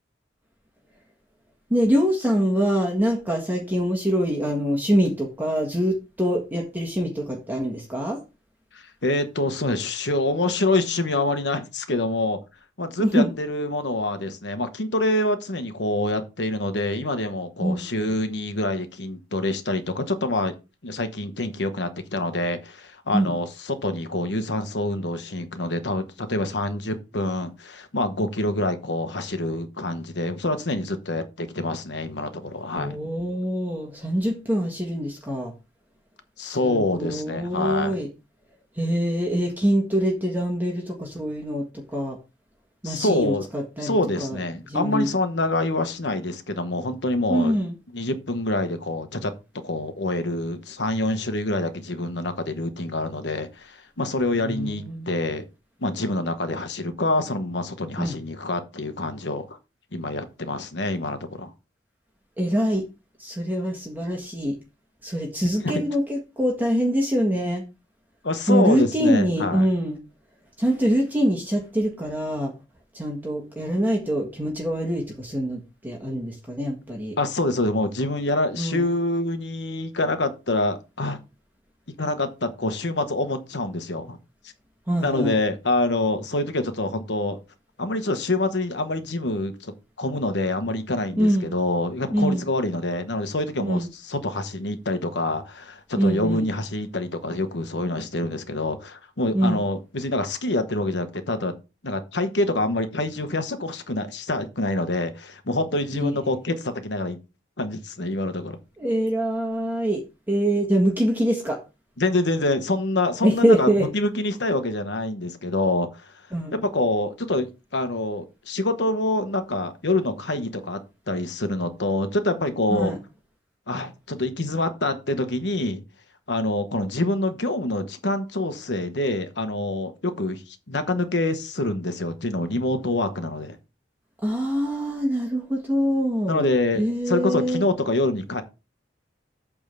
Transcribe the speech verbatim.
ね、りょうさんはなんか最近面白いあの趣味とかずっとやってる趣味とかってあるんですか？えーと、そうですね、し面白い趣味はあまりないですけども、まあ、ずっとやってるものはですね、まあ、筋トレは常にこうやっているので、今でもこう週にぐらいで筋トレしたりとか、ちょっとまあ最近天気良くなってきたので、あの、外にこう有酸素運動をしに行くので、多分例えばさんじゅっぷん、まあごキロぐらいこう走る感じで、それは常にずっとやってきてますね、今のところは。はい。おおー、さんじゅっぷん走るんですか？すそうですね、はい。ごーい。えー、えー筋トレってダンベルとかそういうのとか、マシンをそう、使ったりそうとか、ですね。あんまりジム。その長居はしないですけども、本当にもううん。にじゅっぷんぐらいでこう、ちゃちゃっとこう終えるさん、よん種類ぐらいだけ自分の中でルーティンがあるので、まあそれをやうりに行っん。て、まあジムの中で走るか、そのまま外にうん。走りに行くかっていう感じを今やってますね、今のところ。偉い。それは素晴らしい。それ続けるの結構大変ですよね。あ、そうでもうルーテすね。ィンに、うはい。ん。ちゃんとルーティンにしちゃってるから、ちゃんとやらないと気持ちが悪いとかそういうのってあるんですかね、やっぱあ、り。そうです、そうです。もう自分やら、週うん。に行かなかったら、あ、行かなかった、こう週末思っちゃうんですよ。はいはい。なので、あの、そういう時はちょっと本当、あんまりちょっと週末にあんまりジムちょっと混むので、あんまり行かないんですけうん。ど、やっぱ効率がうん。悪いので、なのでそういう時はもううん。外走りに行ったりとか、ちょっうん。うと余分にん。走りに行ったりとか、よくそういうのはしてるんですけど、もう、うん。あの、別になんか好きでやってるわけじゃなくて、ただ、なんか体型とかあんまり体重増やしてほしくない、したくないので、もう本当に自分のこう、ケツ叩きながら行く感じですね、今のところ。えらい。えー、じゃあムキムキですか？全然全然、そんな、そえんななんかムキへへ。ムキにしたいわけじゃないんですけど、うん。やっぱこう、ちょっと、あの、仕事もなんか夜の会議とかあったりするのと、ちょっとやっぱりこう、はい。あ、ちょっと行き詰まったって時に、あの、この自分の業務の時間調整で、あの、よく中抜けするんですよっていうのもリモートワークなので。ああ、なるほなのど。へで、それこそ昨日え。とか夜にか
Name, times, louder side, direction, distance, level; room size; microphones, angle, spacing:
voice 1, 1.7-8.2 13.0-13.3 17.6-17.8 23.1-23.3 32.7-35.5 36.4-38.1 38.8-42.2 42.8-44.4 44.7-45.1 47.3-47.7 54.2-55.1 58.0-58.1 62.4-62.8 63.2-64.6 65.0-67.6 68.5-70.0 70.6-72.5 72.9-77.1 78.6-78.8 84.9-85.4 91.2-91.5 92.1-92.5 93.6-93.9 96.0-96.5 99.3-99.6 105.9-106.1 108.8-110.0 110.3-111.6 113.2-113.9 116.3-116.5 122.8-123.0 134.2-136.4 136.7-137.6, equal, 10° right, 1.5 m, -24 dB
voice 2, 9.0-12.4 12.8-20.5 20.8-33.0 36.4-37.9 42.8-43.4 43.8-47.6 47.9-49.3 49.6-55.5 55.8-59.6 59.9-61.5 65.6-65.8 68.2-69.7 77.2-81.2 82.0-84.2 85.0-87.4 87.8-89.7 90.0-101.5 101.8-107.2 107.6-108.6 112.0-116.1 116.5-120.8 121.1-123.0 123.7-125.8 126.3-133.6 136.3-138.4, left 2 dB, 70° left, 1.2 m, -26 dB
8.7 x 3.6 x 6.8 m
head